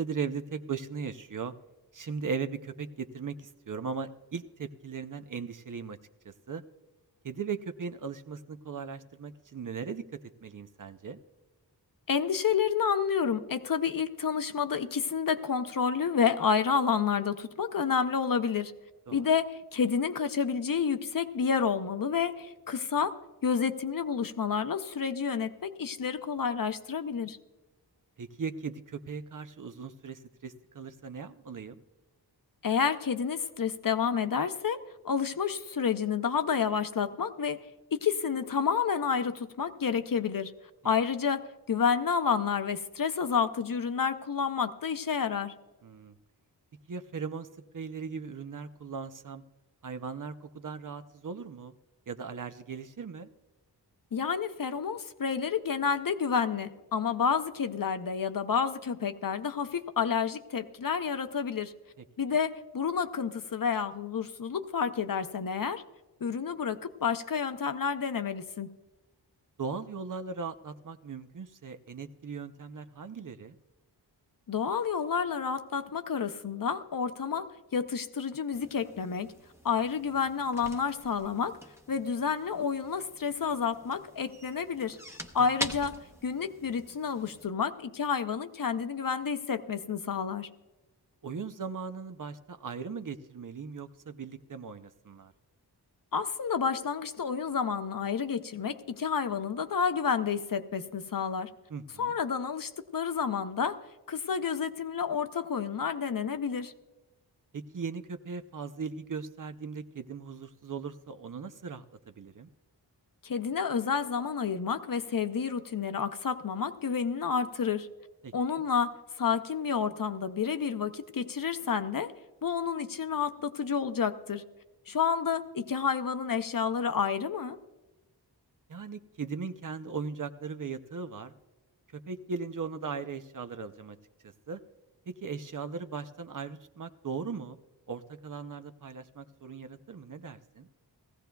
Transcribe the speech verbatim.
Süredir evde tek başına yaşıyor. Şimdi eve bir köpek getirmek istiyorum ama ilk tepkilerinden endişeliyim açıkçası. Kedi ve köpeğin alışmasını kolaylaştırmak için nelere dikkat etmeliyim sence? Endişelerini anlıyorum. E, tabii ilk tanışmada ikisini de kontrollü ve ayrı alanlarda tutmak önemli olabilir. Bir Doğru. de kedinin kaçabileceği yüksek bir yer olmalı ve kısa, gözetimli buluşmalarla süreci yönetmek işleri kolaylaştırabilir. Peki ya kedi köpeğe karşı uzun süre stresli kalırsa ne yapmalıyım? Eğer kedinin stresi devam ederse alışma sürecini daha da yavaşlatmak ve ikisini tamamen ayrı tutmak gerekebilir. Peki. Ayrıca güvenli alanlar ve stres azaltıcı ürünler kullanmak da işe yarar. Hmm. Peki ya feromon spreyleri gibi ürünler kullansam hayvanlar kokudan rahatsız olur mu? Ya da alerji gelişir mi? Yani feromon spreyleri genelde güvenli ama bazı kedilerde ya da bazı köpeklerde hafif alerjik tepkiler yaratabilir. Bir Peki. de burun akıntısı veya huzursuzluk fark edersen eğer, ürünü bırakıp başka yöntemler denemelisin. Doğal yollarla rahatlatmak mümkünse en etkili yöntemler hangileri? Doğal yollarla rahatlatmak arasında ortama yatıştırıcı müzik eklemek, ayrı güvenli alanlar sağlamak ve düzenli oyunla stresi azaltmak eklenebilir. Ayrıca günlük bir rutin oluşturmak iki hayvanın kendini güvende hissetmesini sağlar. Oyun zamanını başta ayrı mı geçirmeliyim yoksa birlikte mi oynasınlar? Aslında başlangıçta oyun zamanını ayrı geçirmek iki hayvanın da daha güvende hissetmesini sağlar. Hı hı. Sonradan alıştıkları zaman da kısa gözetimli ortak oyunlar denenebilir. Peki yeni köpeğe fazla ilgi gösterdiğimde kedim huzursuz olursa onu nasıl rahatlatabilirim? Kedine özel zaman ayırmak ve sevdiği rutinleri aksatmamak güvenini artırır. Peki. Onunla sakin bir ortamda birebir vakit geçirirsen de bu onun için rahatlatıcı olacaktır. Şu anda iki hayvanın eşyaları ayrı mı? Yani kedimin kendi oyuncakları ve yatağı var. Köpek gelince ona da ayrı eşyalar alacağım açıkçası. Peki eşyaları baştan ayrı tutmak doğru mu? Ortak alanlarda paylaşmak sorun yaratır mı? Ne dersin?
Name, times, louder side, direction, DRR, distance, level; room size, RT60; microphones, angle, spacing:
voice 1, 0.0-1.5 1.9-6.0 6.2-6.6 7.2-11.2 19.1-19.2 28.2-31.8 45.8-46.1 46.9-47.5 47.7-49.4 49.8-51.7 52.1-53.3 69.6-73.5 85.4-85.5 91.2-95.3 101.7-102.1 107.5-112.5 118.2-118.6 128.7-131.3 131.9-134.0 134.2-134.6 135.1-137.6 137.9-140.7, right 5 dB, 50° right, 9 dB, 0.6 m, -38 dB
voice 2, 12.1-18.7 19.1-27.4 32.6-37.6 37.9-40.5 40.8-45.5 54.1-61.7 62.2-65.8 66.2-68.7 74.5-79.3 79.6-81.6 81.9-85.0 85.3-90.5 96.1-101.5 102.0-103.8 104.1-106.7 113.2-117.9 118.3-124.4 124.9-127.6, left 6 dB, 55° left, 10 dB, 0.7 m, -30 dB
sound 1, 78.5-87.5, equal, 5° right, 0.8 m, -44 dB
18.0 x 15.0 x 2.3 m, 1.1 s
wide cardioid pair, 100°, 41 cm